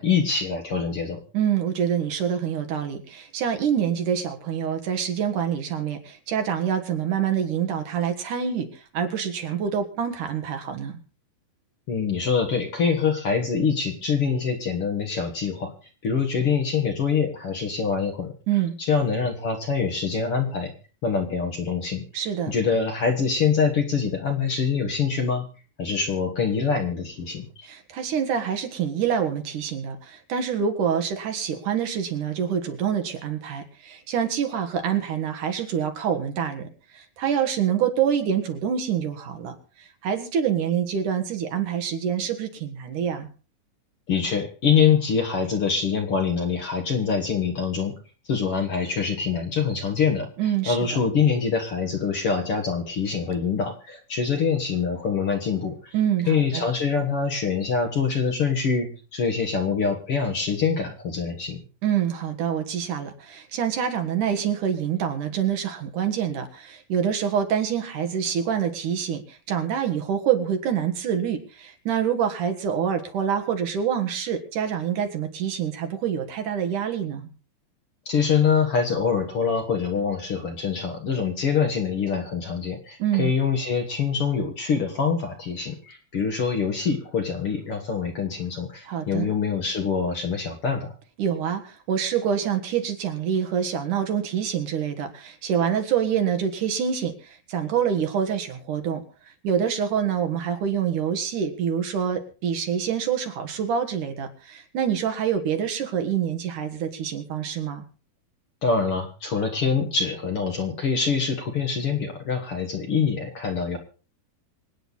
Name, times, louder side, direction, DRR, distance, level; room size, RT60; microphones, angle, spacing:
voice 1, 0.0-1.2 11.9-15.7 16.0-18.3 18.8-20.7 21.0-25.5 25.8-27.5 44.1-47.9 48.3-50.3 50.6-55.9 56.3-61.6 78.1-90.9 108.6-113.8, left 6 dB, 50° left, 4 dB, 2.1 m, -25 dB
voice 2, 1.3-11.0 18.5-18.8 22.1-22.5 27.6-43.3 50.4-50.8 55.9-56.6 61.8-77.3 83.0-83.3 88.9-89.3 91.2-99.0 99.4-107.8, right 8 dB, 65° right, 6 dB, 3.0 m, -26 dB
25.5 x 9.2 x 4.1 m, 0.37 s
omnidirectional pair, 4.1 m